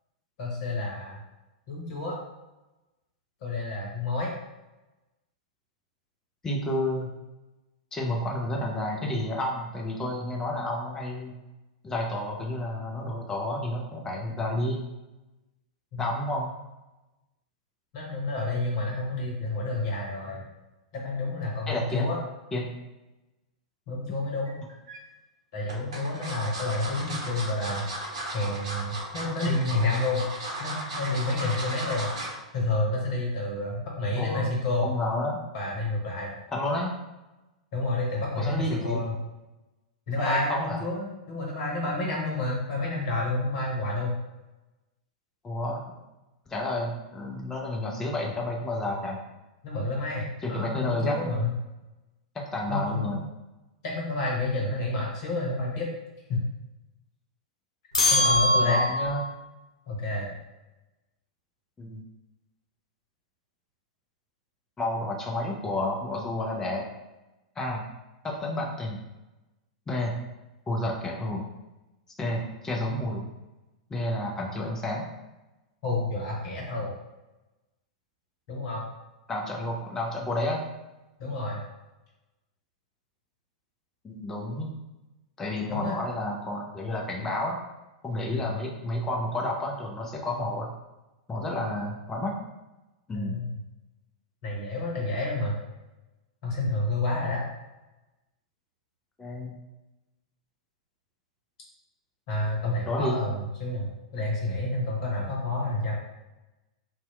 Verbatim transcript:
Câu C là tướng chúa. Câu D là hương mối. Di cư trên một quãng đường rất là dài. Thế thì ong, tại vì tôi nghe nói là ong hay dài tổ, kiểu như là nó đổi tổ thì nó sẽ phải dài đi. Là ong đúng không? Nó nó ở đây nhưng mà nó không có đi từ mỗi đường dài rồi. Đáp án đúng là con Hay là bướm kiến? chúa. Kiến. Bướm chúa mới đúng. Tại vì bướm chúa nó là cái loại súng chung gọi là hèn, nó, nó đi hàng năm luôn, nó, nó đi mấy nghìn km luôn. Thường thường nó sẽ đi từ Bắc Mỹ đến Mexico Không ngờ đó. và đi ngược lại. Thật luôn đấy. Đúng rồi, đi từ Bắc Mỹ đến Mexico luôn. Nó bay không hả? Đúng rồi, nó bay, nó bay mấy năm luôn mà, bay mấy năm trời luôn, nó bay hoài luôn. Ủa? Trả lời nó là nhỏ xíu vậy thì nó bay không bao giờ cả. Nó bự lắm ấy. Chưa kịp bay tới nơi chắc chắc tàn đời luôn rồi. Chắc nó bay bây giờ nó nghỉ mệt xíu rồi nó bay tiếp. Tôi đang nhá. Ok. Ừ. Màu đỏ chói của bộ rùa là để A. Hấp dẫn bạn tình, B. Hù dọa kẻ thù, C. Che giấu mùi, D là phản chiếu ánh sáng. Hù dọa kẻ thù. Đúng không? Nào chọn lục, nào chọn cô đấy á? Đúng rồi. Đúng. Tại vì cái màu đỏ đây là còn kiểu như là cảnh báo á. Không để ý là mấy mấy con mà có độc á thường nó sẽ có màu màu rất là chói mắt. Ừ. Ừ. Này dễ quá, này dễ mà. Ông xem thường hư quá rồi đó. Okay. À, câu này khó hơn xíu nè. Tôi đang suy nghĩ thêm câu có nào khó khó là sao.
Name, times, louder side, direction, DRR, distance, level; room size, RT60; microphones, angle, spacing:
voice 1, 0.4-1.2 1.7-2.2 3.4-4.3 15.9-16.0 17.9-20.5 20.9-22.2 23.9-24.6 25.5-27.9 28.3-30.3 30.6-32.1 32.5-34.9 35.5-36.3 37.7-39.1 40.1-44.2 49.6-51.5 52.7-53.2 53.8-55.9 56.3-56.5 58.1-58.8 59.9-60.3 75.8-76.9 78.5-78.8 81.2-81.6 85.7-85.9 88.3-88.4 93.1-93.5 94.4-95.5 96.4-97.4 102.3-105.9, left 2 dB, 45° left, -3 dB, 1.2 m, -29 dB
voice 2, 6.4-7.1 7.9-11.3 11.8-14.8 16.0-16.5 21.7-22.1 22.5-22.7 34.2-34.5 34.8-35.4 36.5-36.9 38.4-39.0 40.2-40.8 45.4-45.8 46.5-49.2 50.4-51.4 52.3-53.2 58.5-59.2 61.8-62.0 64.8-66.9 67.6-67.8 68.2-69.0 69.9-70.2 70.7-71.5 72.2-73.3 73.9-75.1 79.3-80.6 84.0-84.7 85.4-87.6 88.0-90.7 91.3-92.4 93.1-93.4 99.2-99.5 102.6-103.2, left 1 dB, 15° left, -1 dB, 0.6 m, -30 dB
sound 1, 24.5-25.0 25.7-32.4 32.8-33.0 33.3-33.4, right 2 dB, 60° right, 0.8 m, -36 dB
sound 2, 57.9-59.3, left 1 dB, 80° left, 0.5 m, -23 dB
2.8 x 2.3 x 3.1 m, 1.0 s
figure-of-eight pair, 95°, 4 cm